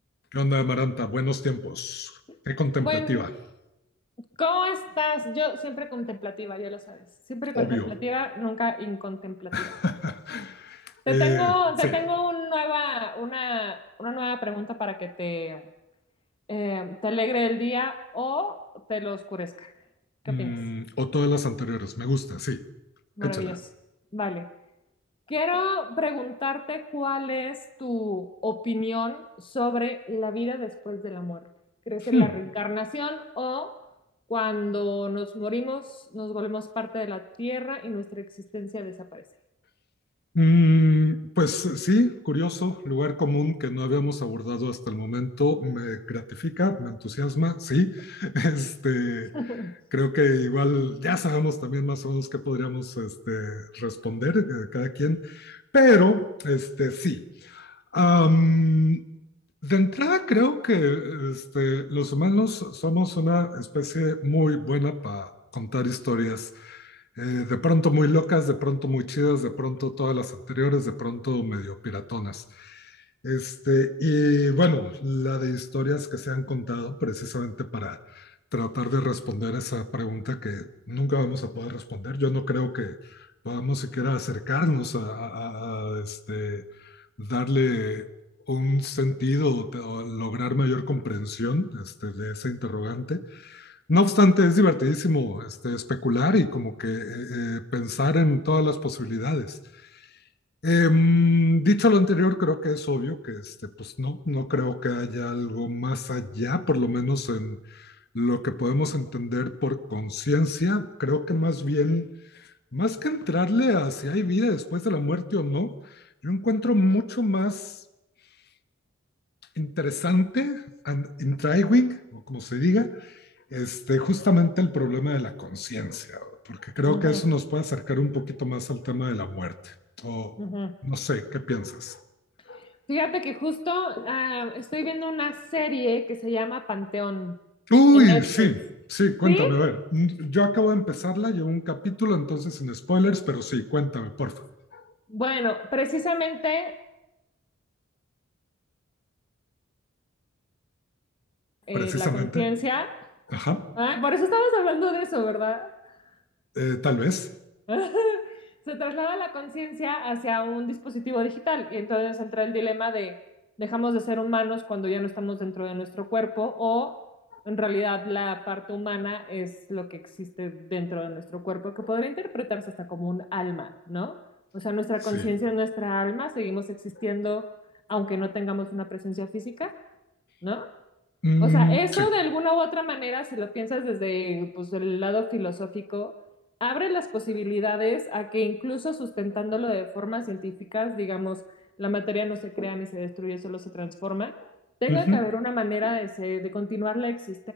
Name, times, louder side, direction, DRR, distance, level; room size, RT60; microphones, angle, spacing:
voice 1, 0.3-2.1 2.5-3.3 7.5-7.9 9.5-10.8 11.1-11.5 11.8-12.0 20.3-22.6 23.2-23.6 32.1-32.3 40.3-49.6 49.9-59.0 59.6-72.8 73.2-78.2 78.5-83.0 83.4-86.7 87.2-88.1 88.5-99.5 100.6-107.9 108.1-112.1 112.7-115.7 116.2-117.6 119.6-122.9 123.5-130.3 130.8-132.0 132.5-132.6 137.7-138.6 138.9-144.3 144.7-144.8 151.7-152.5 153.3-153.7 156.5-157.3 175.1-175.3 181.2-182.1 194.9-195.2, left 2 dB, 55° left, 12 dB, 1.5 m, -24 dB
voice 2, 2.8-3.3 4.4-7.0 7.3-9.7 11.1-15.6 16.5-18.6 18.9-19.7 20.2-20.5 23.2-23.6 24.1-24.5 25.3-31.4 31.9-33.7 34.3-38.3 38.5-39.2 49.3-49.7 126.9-127.2 130.4-130.7 132.9-137.4 137.9-138.5 139.2-139.6 145.1-146.7 151.7-152.9 153.8-155.7 157.7-163.2 163.6-167.0 167.5-174.2 174.5-177.5 177.9-179.7 180.4-180.7 181.4-186.2 186.6-191.4 191.8-194.3 194.8-197.5, left 3 dB, 25° left, 9 dB, 1.0 m, -28 dB
24.5 x 21.5 x 7.1 m, 0.92 s
head